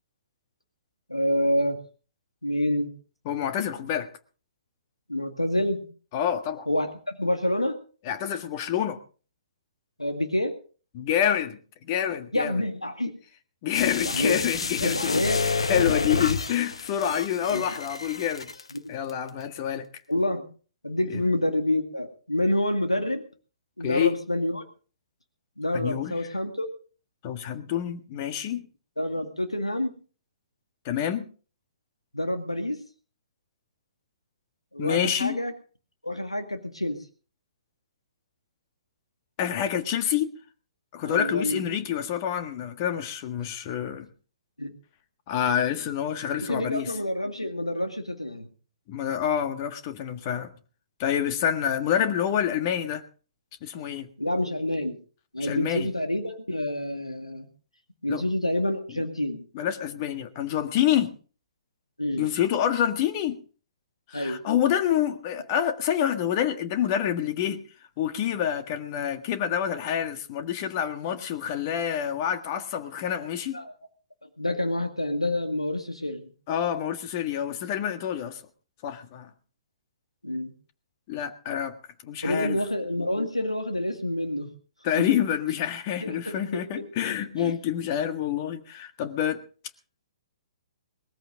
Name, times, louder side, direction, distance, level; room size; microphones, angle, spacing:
voice 1, 1.1-1.8 2.4-2.9 5.1-5.9 6.7-7.8 10.0-10.5 12.3-13.1 14.0-14.4 14.8-15.4 17.5-17.7 18.8-18.9 20.1-20.5 20.8-23.3 23.8-24.6 25.6-26.7 29.0-30.0 32.1-32.8 34.7-35.5 36.0-37.0 41.1-41.6 44.6-44.7 46.4-48.5 54.2-55.0 55.3-57.5 58.0-59.4 62.0-62.3 64.1-64.4 73.5-73.7 74.4-76.3 80.2-80.5 82.2-84.5 84.9-85.1 86.0-86.9 87.4-87.5, left 1 dB, 90° left, 2.0 m, -28 dB
voice 2, 3.3-4.1 6.1-6.7 8.1-9.0 10.9-11.6 11.8-12.6 13.6-15.1 15.7-18.5 18.9-19.9 21.1-21.2 23.8-24.2 25.7-26.2 27.2-28.6 30.9-31.3 34.8-35.4 39.4-40.3 40.9-44.1 45.3-46.9 48.9-50.5 51.0-53.0 53.6-54.1 55.4-55.9 58.1-58.2 58.9-59.0 59.5-61.1 62.2-63.4 64.1-67.6 68.0-73.6 76.5-78.4 78.8-79.3 81.1-81.7 82.0-82.6 84.8-89.4, left 10 dB, 35° left, 1.6 m, -27 dB
sound 1, 13.7-18.8 19.1-19.2, left 4 dB, 70° left, 1.1 m, -29 dB
20.0 x 14.0 x 3.8 m
figure-of-eight pair, 120°, 3 cm